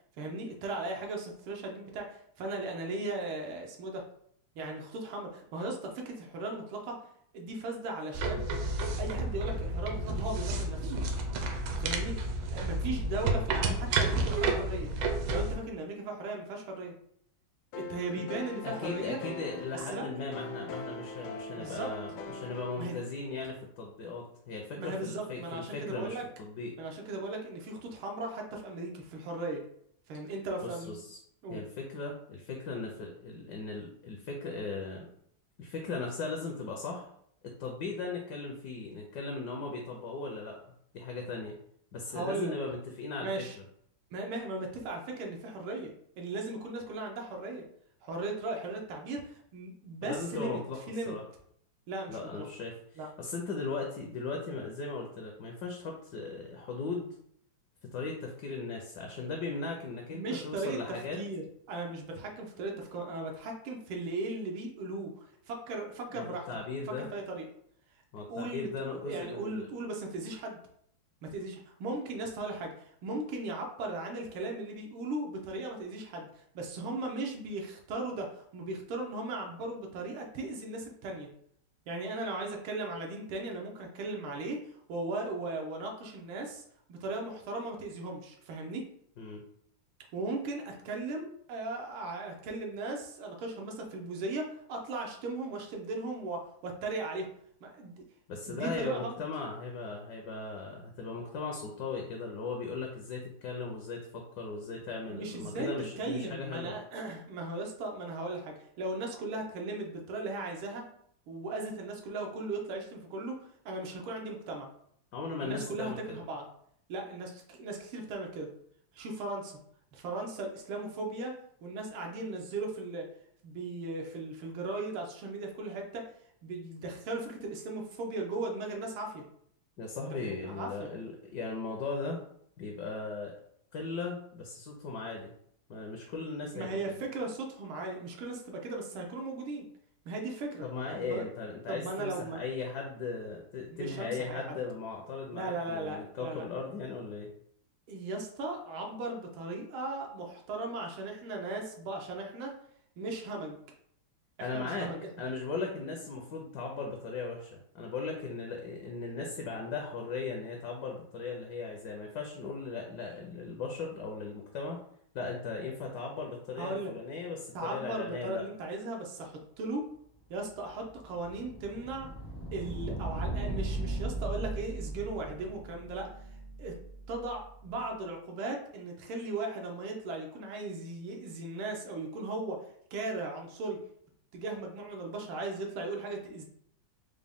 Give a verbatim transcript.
فاهمني؟ اطلع على اي حاجه بس ما تقفلش على الدين بتاعي، فانا انا ليا اسمه ده يعني خطوط حمراء. ما هو يا اسطى فكره الحريه المطلقه دي فاسده، علشان اي حد يقول لك الحريه المطلقه هو بيغفل نفسه، فاهمني؟ مفيش دوله في العالم حتى فيها حريه. لو انت فاكر ان امريكا فيها حريه، ما فيهاش حريه. انت هي بيبان ان فيها حريه اكيد اكيد لحد ما ما احنا ما احنا مش مش هنبقى مش هنبقى ممتازين يعني في التطبيقات. هي الفكره في بالظبط. ما انا عشان كده بقول لك انا عشان كده بقول لك ان في خطوط حمراء حتى في امريكا في الحريه، فاهم؟ انت لو بص بص هي الفكره الفكره ان في ان الفكره الفكره نفسها لازم تبقى صح. التطبيق ده نتكلم فيه، نتكلم ان هم بيطبقوه ولا لا، دي حاجه تانية. بس لازم نبقى متفقين على الفكره. ما ما ما متفق على الفكره ان في حريه، ان لازم يكون الناس كلها عندها حريه، حريه راي، حريه تعبير، بس ليميت في ليميت. لا مش لا انا مش شايف. بس انت دلوقتي دلوقتي زي ما قلت لك ما ينفعش تحط حدود في طريقه تفكير الناس، عشان ده بيمنعك انك انت مش توصل لحاجات. انا مش بتحكم في طريقه تفكير، انا بتحكم في اللي ايه اللي بيقولوه. فكر فكر براحتك، فكر في اي طريقه. التعبير ده يعني قول قول بس ما تاذيش حد، ما تاذيش. ممكن ناس تقول حاجه، ممكن يعبر عن الكلام اللي بيقوله بطريقه ما تاذيش حد، بس هم مش بيختاروا ده، هم بيختاروا ان هم يعبروا بطريقه تاذي الناس التانيه. يعني انا لو عايز اتكلم على دين تاني انا ممكن اتكلم عليه واناقش الناس بطريقه محترمه ما تاذيهمش، فاهمني؟ امم وممكن اتكلم اتكلم ناس اناقشهم مثلا في البوذيه، اطلع اشتمهم واشتم دينهم واتريق عليهم. بس ده هيبقى مجتمع هيبقى هيبقى هتبقى مجتمع سلطوي كده، اللي هو بيقول لك ازاي تتكلم وازاي تفكر وازاي تعمل. مش ازاي تتكلم، مش حاجه انا ما هو يا اسطى، ما انا هقول لك حاجه. لو الناس كلها اتكلمت بالطريقه اللي هي عايزاها واذت الناس كلها وكله يطلع يشتم في كله، انا مش هيكون عندي مجتمع. عمر ما الناس كلها هتكره بعض. لا الناس ناس كتير بتعمل كده. شوف فرنسا فرنسا الاسلاموفوبيا، والناس قاعدين ينزلوا في بي في في الجرايد على السوشيال ميديا في كل حته، بيدخلوا فكره الاسلاموفوبيا جوه دماغ الناس عافيه. يا صاحبي يعني الموضوع ده بيبقى قله بس صوتهم عالي، مش كل الناس. ما هي الفكره صوتهم عالي، مش كل الناس تبقى كده، بس هيكونوا موجودين. ما هي دي الفكره. طب ما ايه انت انت عايز تمسح اي حد، تمحي اي حد معترض معاك لا لا لا كوكب الارض يعني ولا ايه؟ يا اسطى عبر بطريقه محترمه، عشان احنا ناس بقى، عشان احنا مش همج. انا معاك، انا مش بقول لك الناس المفروض تعبر بطريقه وحشه، انا بقول لك ان ان الناس يبقى عندها حريه ان هي تعبر بالطريقه اللي هي عايزاها. ما ينفعش نقول لا لا للبشر او للمجتمع لا انت ينفع تعبر بالطريقه الفلانيه، بس تعبر بالطريقه اللي انت عايزها، بس احط له يا اسطى احط قوانين تمنع ال... او على الاقل مش مش يا اسطى اقول لك ايه اسجنوا واعدموا والكلام ده، لا تضع بعض العقوبات ان تخلي واحد اما يطلع يكون عايز يأذي الناس او يكون هو كاره عنصري تجاه مجموعه من البشر، عايز يطلع يقول حاجه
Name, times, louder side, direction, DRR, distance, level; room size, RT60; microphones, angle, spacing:
voice 1, 0.2-4.0 4.5-7.0 7.3-8.4 9.0-10.9 11.8-12.2 12.5-14.9 15.3-16.9 17.7-19.2 19.9-20.1 21.6-21.9 22.8-23.0 24.7-26.2 26.8-29.6 30.1-31.0 31.4-31.6 42.1-42.6 43.2-43.6 44.1-45.9 46.2-47.6 48.0-50.6 50.9-51.1 51.9-52.5 53.0-53.1 60.1-66.5 67.1-67.5 68.3-70.6 71.2-81.3 81.9-84.6 84.9-86.6 86.9-88.9 90.1-97.3 97.6-98.0 98.5-99.2 105.1-105.7 106.0-110.8 111.3-114.7 115.4-116.5 116.9-118.5 118.9-119.6 119.9-121.3 121.6-123.1 123.4-126.1 126.4-129.2 130.2-130.9 136.5-139.7 140.0-140.6 141.1-141.3 141.7-142.4 143.7-144.6 145.3-146.4 147.9-152.5 153.0-153.6 154.4-155.0 166.6-166.9 167.5-169.9 170.3-172.1 172.5-176.1 176.6-176.7 177.1-182.6 182.9-183.8 184.3-186.4, right 2 dB, 90° right, 1 dB, 1.6 m, -37 dB
sound 1, 8.1-15.6, right 2 dB, 75° right, 1.3 m, -31 dB
sound 2, 17.7-23.6, left 4 dB, 90° left, 1.4 m, -42 dB
voice 2, 18.6-26.7 30.6-31.2 31.5-35.1 35.6-37.1 37.4-41.6 41.9-43.6 50.0-50.8 51.1-51.2 52.1-57.1 57.9-61.2 66.1-67.1 68.1-69.7 89.2-89.4 98.3-106.8 115.1-116.2 129.8-132.2 132.6-133.3 133.7-135.3 135.7-137.0 140.6-147.3 154.4-154.9 155.2-164.8 165.1-168.4, left 4 dB, 70° left, 1 dB, 1.0 m, -38 dB
sound 3, 170.5-177.4, right 2 dB, 25° left, 0.4 m, -38 dB
4.8 x 2.2 x 3.4 m, 0.67 s
omnidirectional pair, 2.3 m